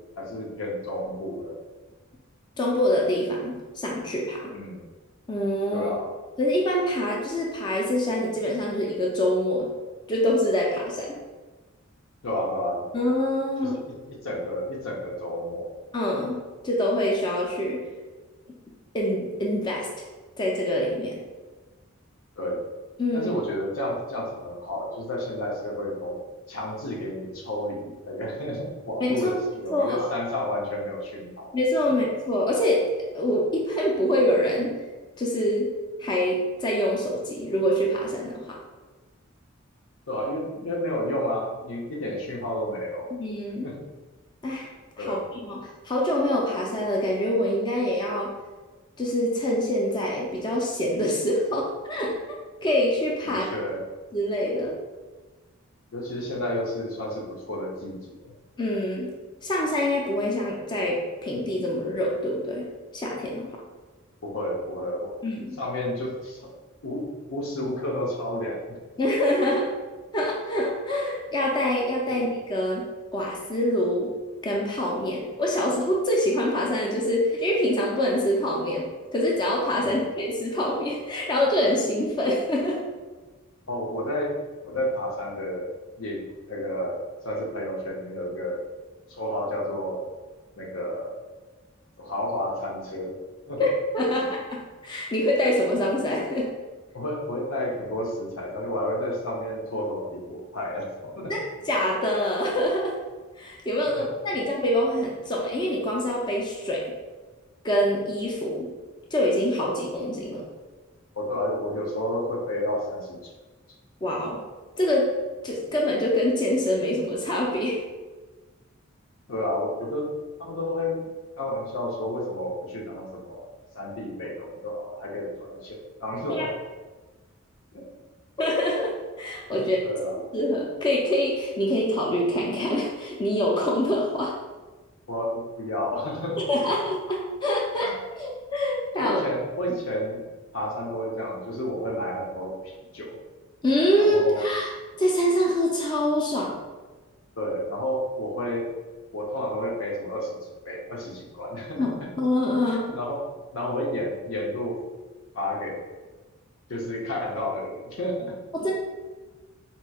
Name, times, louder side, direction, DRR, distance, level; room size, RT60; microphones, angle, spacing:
voice 1, 0.2-1.6 4.5-4.8 5.7-6.1 12.2-12.8 13.6-15.7 22.4-22.7 23.1-26.2 26.5-29.3 29.6-31.5 31.8-32.0 40.1-43.1 43.6-43.8 45.0-45.2 53.2-53.9 55.9-58.3 64.2-65.2 65.6-66.5 66.8-68.8 69.4-69.5 72.1-72.2 79.8-80.0 83.7-84.4 84.6-85.7 86.0-88.6 89.1-90.0 90.6-91.1 92.0-93.1 93.5-93.6 94.2-94.3 96.9-101.3 103.9-104.0 111.1-113.3 119.3-120.1 120.4-121.0 121.4-123.5 123.7-126.5 127.7-127.8 129.6-130.2 135.1-136.5 137.9-138.0 139.0-140.3 140.5-143.2 144.0-144.4 147.4-148.7 149.1-150.4 150.6-151.8 152.6-153.2 153.5-154.8 155.3-155.9 156.7-158.4, left 1 dB, 75° left, -1 dB, 0.7 m, -31 dB
voice 2, 2.6-4.5 5.3-5.9 6.4-9.7 10.1-11.2 12.9-13.8 15.9-16.4 16.6-17.8 18.9-19.9 20.4-21.1 23.0-23.3 29.0-29.3 29.7-30.1 31.5-34.7 35.2-35.7 36.0-38.6 43.1-43.7 44.4-44.7 45.0-45.2 45.5-48.3 49.0-52.2 52.6-53.5 54.1-54.7 58.6-59.1 59.4-62.7 62.9-63.5 65.2-65.6 69.0-69.6 70.1-72.9 73.1-74.1 74.4-82.8 93.6-96.5 101.3-101.4 101.7-102.9 103.4-106.9 107.6-108.7 109.1-110.5 114.0-114.4 114.8-115.1 115.4-117.8 126.3-126.5 128.4-129.8 130.3-134.3 136.5-139.2 143.6-144.7 145.0-146.5 151.8-151.9 152.2-153.0 158.5-158.7, left 1 dB, 20° left, -2 dB, 0.4 m, -25 dB
4.2 x 3.0 x 2.3 m, 1.3 s
head